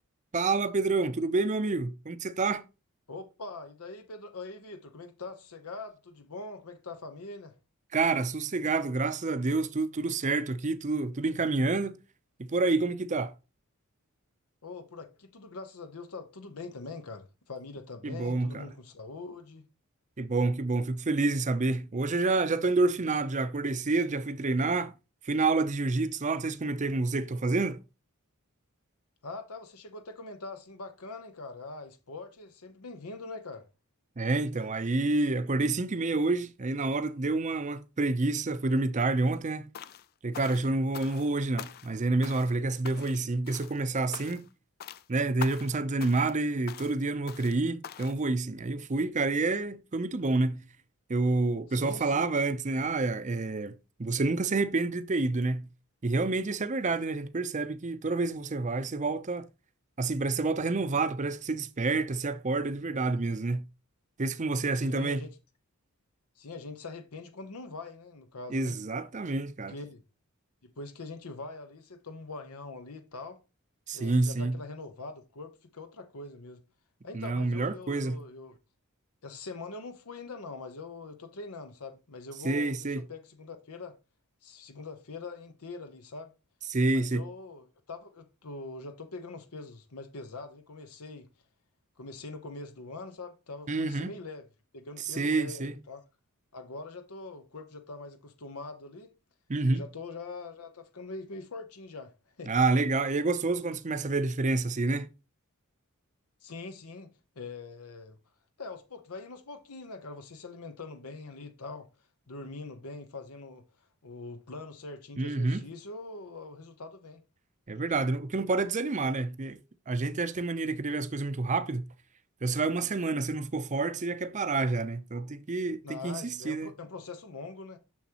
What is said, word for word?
Fala, Pedrão, tudo bem, meu amigo? Como que você tá? Opa, e daí, Pedro? Aí, Vitor, como é que tá? Sossegado? Tudo de bom? Como é que tá a família? Cara, sossegado, graças a Deus, tudo, tudo certo aqui, tudo, tudo encaminhando. E por aí, como que tá? Ô, por aqui tudo, graças a Deus, tá tudo bem também, cara. Família tá Que bem, bom, todo mundo cara. com saúde. Que bom, que bom. Fico feliz em saber. Hoje eu já, já tô endorfinado, já acordei cedo, já fui treinar, fui na aula de jiu-jitsu lá, não sei se comentei com você que tô fazendo. Ah, tá, você chegou até a comentar assim, bacana, hein, cara? Ah, esporte é sempre bem-vindo, né, cara? É, então, aí acordei cinco e meia hoje, aí na hora deu uma, uma preguiça, fui dormir tarde ontem, né? Falei, cara, acho que eu não vou, não vou hoje não. Mas aí na mesma hora eu falei, quer saber, eu vou ir sim, porque se eu começar assim, né? Daí eu começar desanimado e todo dia eu não vou querer ir, então eu vou ir sim. Aí eu fui, cara, e é, foi muito bom, né? Eu, o pessoal Sim, falava sim. antes, né? Ah, é, é, você nunca se arrepende de ter ido, né? E realmente isso é verdade, né? A gente percebe que toda vez que você vai, você volta, assim, parece que você volta renovado, parece que você desperta, você acorda de verdade mesmo, né? Pense com você é assim Sim, a também? gente, sim, a gente se arrepende quando não vai, né, no caso, né? Exatamente, cara. Porque depois que a gente vai ali, você toma um banhão ali e tal, e a Sim, gente já dá aquela sim. renovada, o corpo fica outra coisa mesmo. Ah, então, Não, mas eu, melhor eu, coisa. eu, eu Essa semana eu não fui ainda não, mas eu, eu tô treinando, sabe? Mas eu Sei, vou ver se eu sei. pego segunda-feira, segunda-feira inteira ali, sabe? Sei, Mas sei. eu, eu tava, eu tô, já tô pegando uns pesos mais pesados e comecei, comecei no começo do ano, sabe? Tava, comecei Uhum. meio leve, pegando peso Sei, leve, sei. tá? Agora já tô, o corpo já tá mais acostumado ali, já Uhum. tô, já, já tá ficando meio, meio fortinho já. Ah, legal. E é gostoso quando você começa a ver a diferença assim, né? Sim, sim. É, é aos poucos, vai indo aos pouquinhos, né, cara? Você se alimentando bem ali e tal, dormindo bem, fazendo o plano certinho de Uhum. exercício, o, o resultado vem. É verdade. O que não pode é desanimar, né? Porque a gente acha que tem mania de querer ver as coisas muito rápido. Então você vai uma semana, você não ficou forte, você já quer parar já, né? Então tem que, tem que Ah, isso é um, insistir, pro- né? é um processo longo, né?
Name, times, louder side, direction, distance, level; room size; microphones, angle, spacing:
voice 1, 0.3-2.6 7.9-12.0 12.5-13.3 18.0-18.7 20.2-24.9 25.2-27.8 34.2-39.6 40.2-44.5 45.1-50.6 51.1-53.7 54.0-55.7 56.0-59.5 60.0-63.6 64.2-65.2 68.5-69.7 73.9-74.5 77.1-78.2 82.4-83.0 86.7-87.2 93.7-94.1 95.0-95.8 99.5-99.8 102.5-105.1 115.2-115.6 117.7-119.6 119.9-121.9 122.4-126.7, right 3 dB, 35° right, 0.6 m, -28 dB
voice 2, 3.1-7.5 14.6-19.6 29.2-33.6 51.7-52.3 64.8-65.4 66.4-68.8 69.7-70.0 70.6-73.4 73.9-76.6 77.0-78.6 79.2-84.0 84.4-86.3 86.9-91.3 92.0-94.4 94.7-96.0 96.5-99.1 99.6-102.1 102.4-102.5 106.4-107.1 107.4-108.2 108.6-111.9 112.3-113.6 114.0-117.2 125.8-127.8, left 3 dB, 85° left, 1.0 m, -43 dB
sound 1, 39.7-40.1 40.3-41.3 41.6-42.0 42.2-42.6 42.9-43.2 43.5-43.8 44.1-44.5 44.8-45.1 45.4-45.7 46.0-46.4 46.7-47.0 47.3-47.6 47.8-48.2, left 9 dB, 45° left, 0.4 m, -43 dB
7.1 x 6.4 x 2.9 m
head